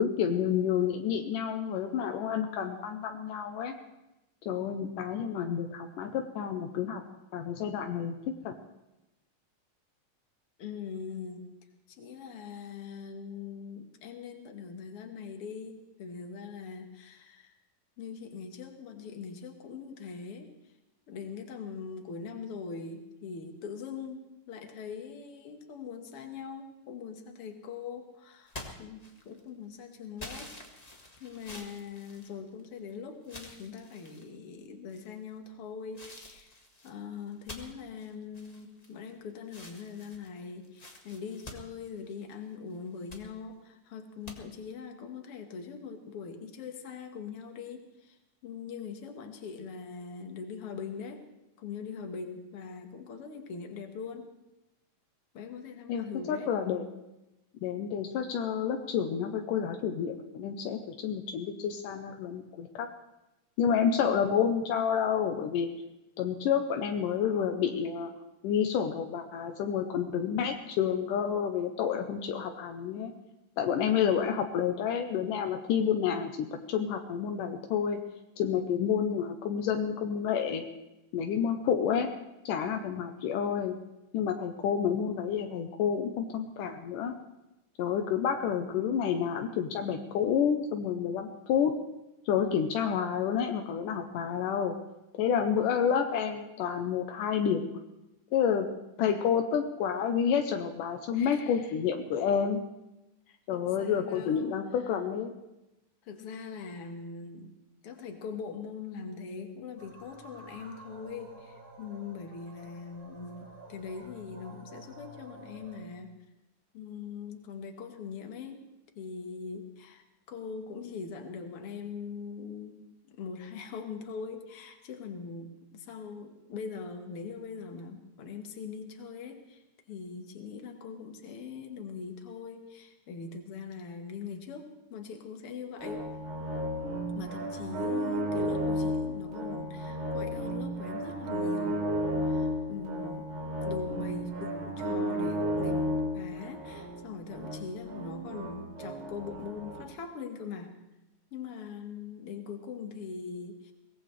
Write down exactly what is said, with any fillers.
cứ, kiểu, nhường nhường, nhịn nhịn nhau và lúc nào cũng ân cần quan tâm nhau ấy. Trời ơi, những cái mà được học mãi cấp ba mà cứ học vào cái giai đoạn này thích thật. Ừm, chị nghĩ là em nên tận hưởng thời gian này đi, bởi vì thực ra là như chị ngày trước, bọn chị ngày trước cũng như thế. Đến cái tầm cuối năm rồi thì tự dưng lại thấy không muốn xa nhau, không muốn xa thầy cô, cũng không muốn xa trường lớp. Nhưng mà rồi cũng sẽ đến lúc chúng ta phải rời xa nhau thôi. Ờ, thế nên là bọn em cứ tận hưởng thời gian này, đi chơi rồi đi ăn uống với nhau, hoặc thậm chí là cũng có thể tổ chức một buổi đi chơi xa cùng nhau đi. Như ngày trước bọn chị là được đi Hòa Bình đấy, cùng nhau đi Hòa Bình và cũng có rất nhiều kỷ niệm đẹp luôn. Bạn em có thể tham khảo Em thử chắc đấy. là để đến đề xuất cho lớp trưởng nhau với cô giáo chủ nhiệm, bọn em sẽ tổ chức một chuyến đi chơi xa một lần cuối cấp. Nhưng mà em sợ là bố không cho đâu, bởi vì tuần trước bọn em mới vừa bị uh, ghi sổ đầu bài, xong rồi còn đứng nét trường cơ về cái tội là không chịu học hành ấy. Tại bọn em bây giờ bọn em học lời đấy, đứa nào mà thi môn nào chỉ tập trung học cái môn đấy thôi, chứ mấy cái môn mà công dân, công nghệ, mấy cái môn phụ ấy chả là phải học chị ơi. Nhưng mà thầy cô mấy môn đấy thì thầy cô cũng không thông cảm nữa. Trời ơi, cứ bắt rồi cứ ngày nào cũng kiểm tra bài cũ, xong rồi mười lăm phút, rồi kiểm tra hoài luôn đấy, mà có cái nào học bài đâu. Thế là bữa lớp em toàn một hai điểm. Thế là thầy cô tức quá, ghi hết sổ nộp bài, xong mét cô chủ nhiệm của em. Trời Thực ơi, ra giờ cô chủ nhiệm đang tức lắm ấy. Thực ra là các thầy cô bộ môn làm thế cũng là vì tốt cho bọn em thôi. Ừm, bởi vì là cái đấy thì nó cũng sẽ giúp ích cho bọn em mà. Ừm, còn về cô chủ nhiệm ấy thì cô cũng chỉ dặn được bọn em một hai hôm thôi, chứ còn sau bây giờ, nếu như bây giờ mà bọn em xin đi chơi ấy thì chị nghĩ là cô cũng sẽ đồng ý thôi. Bởi vì thực ra là như ngày trước bọn chị cũng sẽ như vậy, mà thậm chí cái lớp của chị nó còn quậy hơn lớp của em rất là nhiều. Ừm, đồ bày đủ trò để nghịch phá, xong rồi thậm chí là nó còn chọc cô bộ môn phát khóc lên cơ mà. Nhưng mà đến cuối cùng thì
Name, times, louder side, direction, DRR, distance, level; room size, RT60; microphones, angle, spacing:
voice 1, 0.0-3.7 4.5-7.0 7.3-8.2 8.4-8.5 55.9-56.9 57.6-62.9 63.6-65.7 66.2-68.1 68.4-73.1 73.6-78.0 78.4-80.6 81.1-82.1 82.5-83.8 84.1-87.1 87.8-91.7 92.3-94.8 95.2-97.8 98.3-98.7 99.0-102.6 103.5-105.3, left 8 dB, 80° left, 5 dB, 2.4 m, -29 dB
voice 2, 10.6-11.6 11.9-17.6 18.0-20.5 21.1-30.6 31.2-36.6 36.8-51.3 51.6-54.3 55.3-56.5 99.0-99.3 101.1-101.7 103.3-104.6 106.0-107.5 107.8-116.2 116.7-118.6 119.0-122.8 123.1-129.6 129.9-136.1 137.1-141.9 142.2-143.3 143.6-150.7 151.3-153.7, left 5 dB, 50° left, 4 dB, 2.2 m, -42 dB
sound 1, 28.5-29.5 30.2-32.8 33.2-34.3 34.9-35.4 35.9-39.1 39.4-42.4 42.8-43.3 44.2-44.4, left 2 dB, 30° left, 0.7 m, -48 dB
sound 2, 109.8-115.9, right 2 dB, 30° right, 3.5 m, -51 dB
sound 3, 135.8-149.8, equal, 80° right, 3.9 m, -33 dB
23.5 x 18.0 x 3.4 m, 0.95 s
omnidirectional pair, 3.8 m